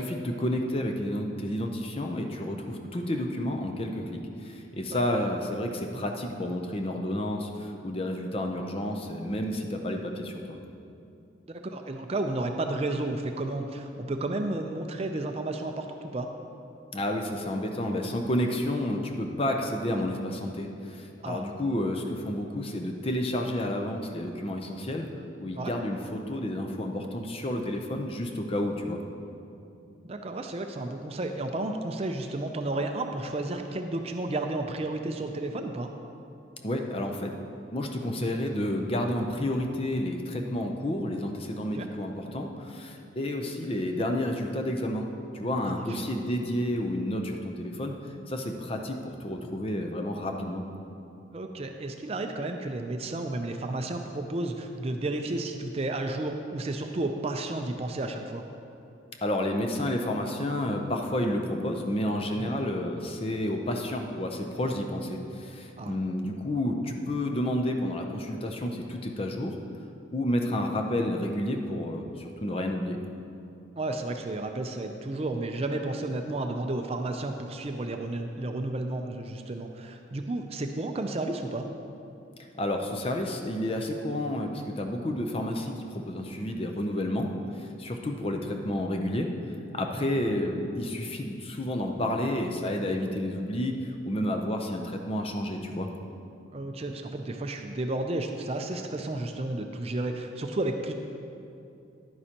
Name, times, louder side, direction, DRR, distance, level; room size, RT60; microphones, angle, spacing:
voice 1, 0.0-10.4 16.9-25.1 25.4-29.0 36.6-37.3 37.7-45.1 45.3-48.0 48.3-50.6 59.2-69.6 70.1-73.0 82.6-89.3 89.7-95.9, left 1 dB, 30° left, 3 dB, 0.6 m, -30 dB
voice 2, 11.5-16.3 21.2-21.4 25.5-25.7 30.0-35.9 41.7-41.9 45.7-45.8 51.3-58.4 62.4-62.5 65.8-65.9 73.8-81.7 90.0-90.1 96.5-100.9, right 2 dB, 30° right, 5 dB, 0.4 m, -32 dB
11.0 x 9.4 x 2.9 m, 2.6 s
head